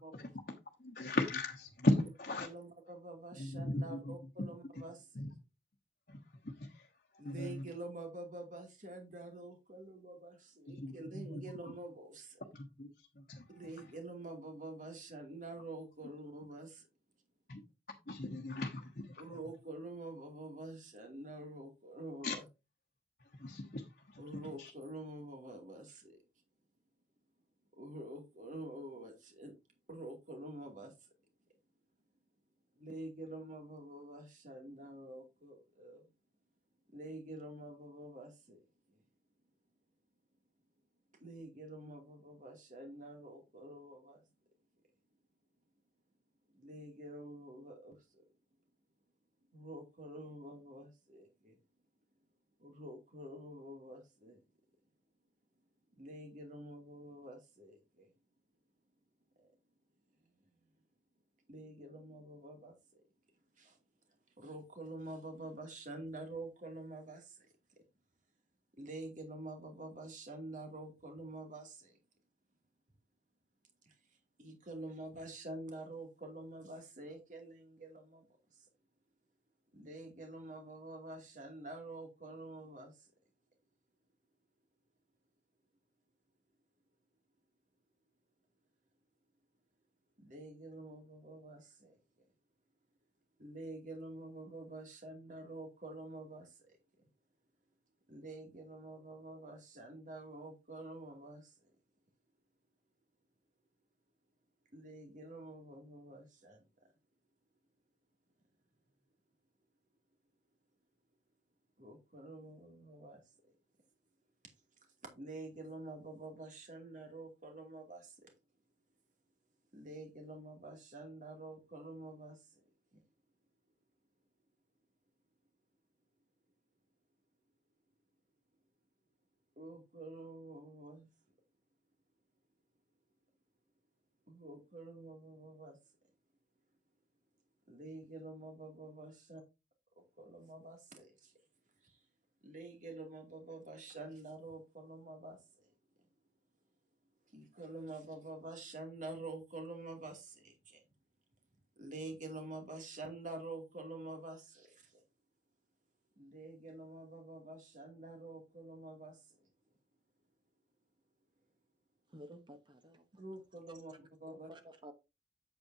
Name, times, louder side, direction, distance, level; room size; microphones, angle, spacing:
voice 1, 0.1-2.5 3.4-4.1 5.1-5.3 6.1-6.2 6.4-6.9 7.2-7.6 10.7-11.7 12.5-12.9 13.1-13.5 17.5-17.6 18.1-19.4 22.2-22.4 23.4-24.7, left 1 dB, 50° left, 1.2 m, -37 dB
voice 2, 2.4-5.2 7.2-12.4 13.5-16.9 19.2-22.4 24.2-26.2 27.8-29.5 29.9-31.1 32.8-36.1 36.9-38.6 41.2-44.2 46.5-48.2 49.5-51.6 52.6-54.4 56.0-58.1 59.4-59.5 61.5-63.0 63.6-63.8 64.4-67.4 68.8-72.0 73.9-74.0 74.4-78.3 78.5-78.7 79.7-83.1 90.2-92.0 93.4-96.8 98.1-101.5 104.7-106.6 111.8-113.2 115.1-118.3 119.7-122.4 122.9-123.0 129.6-131.1 134.3-135.8 137.7-139.4 140.0-141.3 141.8-142.0 142.4-145.7 147.3-150.8 151.8-155.0 156.2-159.2 163.2-164.5, right 2 dB, 45° right, 2.5 m, -48 dB
voice 3, 162.1-163.0 164.3-164.9, equal, 25° right, 1.0 m, -53 dB
8.6 x 7.9 x 2.8 m
head